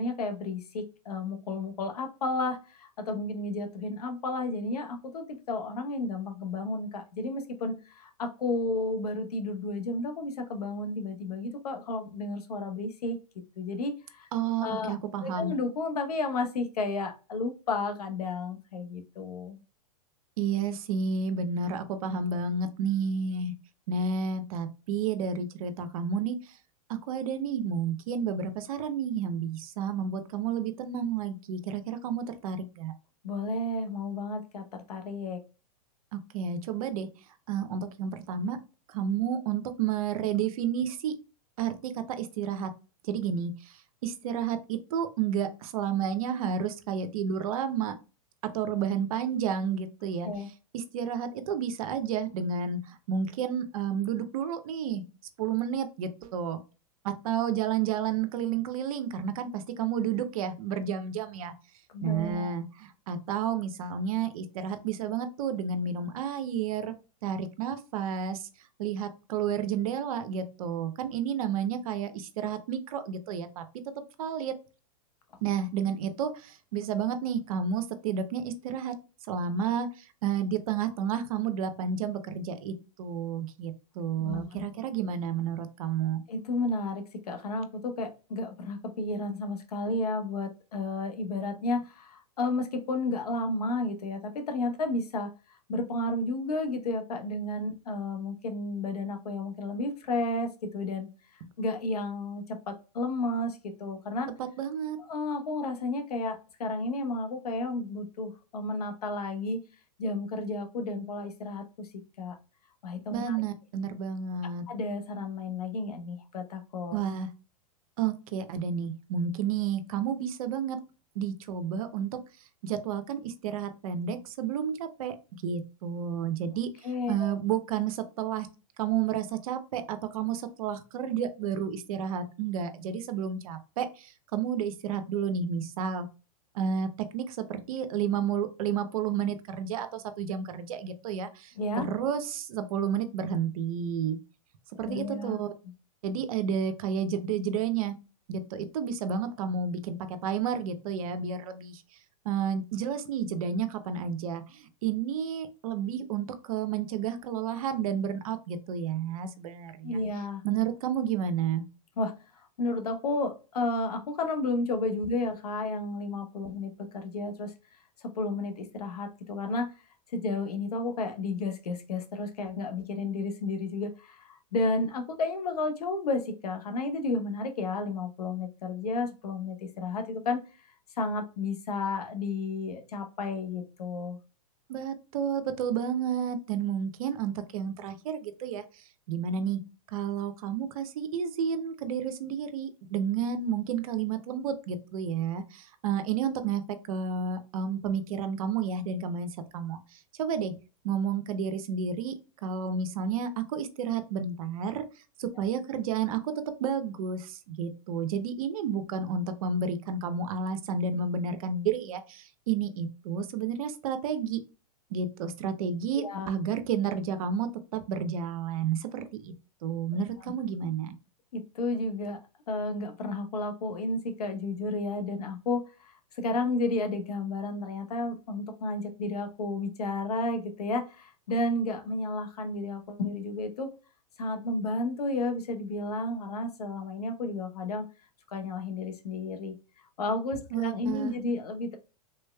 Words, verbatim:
Kayaknya kayak berisik, eee, mukul-mukul apalah, atau mungkin ngejatuhin apalah, jadinya aku tuh tipikal orang yang gampang kebangun, Kak. Jadi meskipun aku baru tidur dua jam tuh aku bisa kebangun tiba-tiba gitu, Kak, kalau denger suara berisik gitu. Jadi, Oh, eee, oke aku mereka paham. ngedukung tapi ya masih kayak lupa kadang, kayak gitu. Iya sih, bener, aku paham banget nih. Nah, tapi dari cerita kamu nih, aku ada nih mungkin beberapa saran nih yang bisa membuat kamu lebih tenang lagi. Kira-kira kamu tertarik gak? Boleh, mau banget, Kak, tertarik. Oke, coba deh, eee, untuk yang pertama, kamu untuk meredefinisi arti kata istirahat. Jadi gini, istirahat itu enggak selamanya harus kayak tidur lama atau rebahan panjang gitu ya. Oke. Istirahat itu bisa aja dengan mungkin, mmm, duduk dulu nih sepuluh menit gitu, atau jalan-jalan keliling-keliling karena kan pasti kamu duduk ya berjam-jam ya. Kebayang. Nah, atau misalnya istirahat bisa banget tuh dengan minum air, tarik nafas, lihat keluar jendela gitu. Kan ini namanya kayak istirahat mikro gitu ya, tapi tetap valid. Nah, dengan itu bisa banget nih kamu setidaknya istirahat selama, eee, di tengah-tengah kamu delapan jam bekerja itu, gitu. Wah. Kira-kira gimana menurut kamu? Itu menarik sih, Kak, karena aku tuh kayak nggak pernah kepikiran sama sekali ya buat, eee, ibaratnya, eee, meskipun nggak lama gitu ya, tapi ternyata bisa berpengaruh juga gitu ya, Kak, dengan, eee, mungkin badan aku yang mungkin lebih fresh gitu dan nggak yang cepat lemes gitu. Karena Tepat banget. heeh, aku ngerasanya kayak sekarang ini emang aku kayaknya butuh, eee, menata lagi jam kerja aku dan pola istirahatku sih, Kak. Wah, itu menarik Benar, sih. bener Kak, banget. ada saran lain lagi nggak nih buat aku? Wah, oke, ada nih. Mungkin nih, kamu bisa banget dicoba untuk jadwalkan istirahat pendek sebelum capek, gitu. Jadi, Oke. eee, bukan setelah kamu merasa capek atau kamu setelah kerja baru istirahat, enggak. Jadi sebelum capek, kamu udah istirahat dulu nih. Misal, eee, teknik seperti lima mulu lima puluh menit kerja atau satu jam kerja gitu ya, Ya? terus sepuluh menit berhenti. Seperti itu Kebayang. tuh. Jadi ada kayak jeda-jedanya gitu. Itu bisa banget kamu bikin pakai timer gitu ya, biar lebih, eee, jelas nih jedanya kapan aja. Ini lebih untuk ke mencegah kelelahan dan burnout gitu ya sebenarnya. Iya. Menurut kamu gimana? Wah, menurut aku, eee, aku karena belum coba juga ya, Kak, yang lima puluh menit bekerja, terus sepuluh menit istirahat gitu. Karena sejauh ini tuh aku kayak digas gas gas terus kayak nggak mikirin diri sendiri juga. Dan aku kayaknya bakal coba sih, Kak, karena itu juga menarik ya, lima puluh menit kerja, sepuluh menit istirahat, itu kan sangat bisa dicapai gitu. Betul, betul banget. Dan mungkin untuk yang terakhir gitu ya, gimana nih kalau kamu kasih izin ke diri sendiri dengan mungkin kalimat lembut gitu ya. Eee, ini untuk ngefek ke, mmm, pemikiran kamu ya dan ke mindset kamu. Coba deh ngomong ke diri sendiri kalau misalnya, "Aku istirahat bentar supaya kerjaan aku tetap bagus," gitu. Jadi ini bukan untuk memberikan kamu alasan dan membenarkan diri ya, ini itu sebenarnya strategi. Gitu, strategi Iya. agar kinerja kamu tetap berjalan, seperti itu. Menurut kamu gimana? Itu juga, eee, nggak pernah aku lakuin sih, Kak, jujur ya, dan aku sekarang jadi ada gambaran ternyata untuk ngajak diri aku bicara gitu ya, dan nggak menyalahkan diri aku sendiri juga itu sangat membantu ya bisa dibilang, karena selama ini aku juga kadang suka nyalahin diri sendiri. Wah, aku sekarang ini Wah. jadi lebih te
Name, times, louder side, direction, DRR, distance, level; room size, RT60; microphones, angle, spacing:
voice 1, 0.0-13.2 13.6-14.3 14.6-15.0 15.2-19.6 33.2-35.4 50.2-50.5 61.9-62.5 84.2-84.6 86.3-95.3 95.7-101.1 101.6-104.3 105.0-109.6 110.0-111.9 112.2-112.4 112.8-113.4 114.7-117.0 126.8-127.4 141.6-141.9 144.9-145.4 159.8-160.4 162.0-162.1 162.6-167.5 168.0-169.7 170.1-180.4 181.0-184.2 215.9-216.3 221.3-222.2 222.5-233.7 234.2-237.9 238.3-239.6 240.0-241.8, left 2 dB, 80° left, 6 dB, 0.8 m, -32 dB
voice 2, 14.3-15.5 20.4-23.5 23.9-26.4 26.9-32.9 36.1-37.1 37.5-38.6 38.9-41.2 41.6-42.7 43.1-43.5 44.0-47.9 48.4-50.3 50.7-55.0 55.4-56.6 57.0-61.5 62.0-66.9 67.2-68.5 68.8-73.6 74.2-74.5 75.4-78.9 79.3-79.9 80.2-86.2 104.6-105.0 113.1-114.6 116.9-117.3 118.0-120.8 121.2-122.2 122.6-125.2 125.4-126.7 127.1-128.5 128.8-136.1 136.5-144.2 144.8-145.5 146.0-148.0 148.3-151.8 152.2-160.0 160.4-161.6 184.7-188.6 189.1-189.6 189.9-200.5 200.8-204.8 205.2-214.4 214.9-219.3 219.6-220.9 240.5-241.2, right 7 dB, 65° right, 10 dB, 0.6 m, -31 dB
3.4 x 3.1 x 2.2 m, 0.33 s
hypercardioid pair, 115°, 19 cm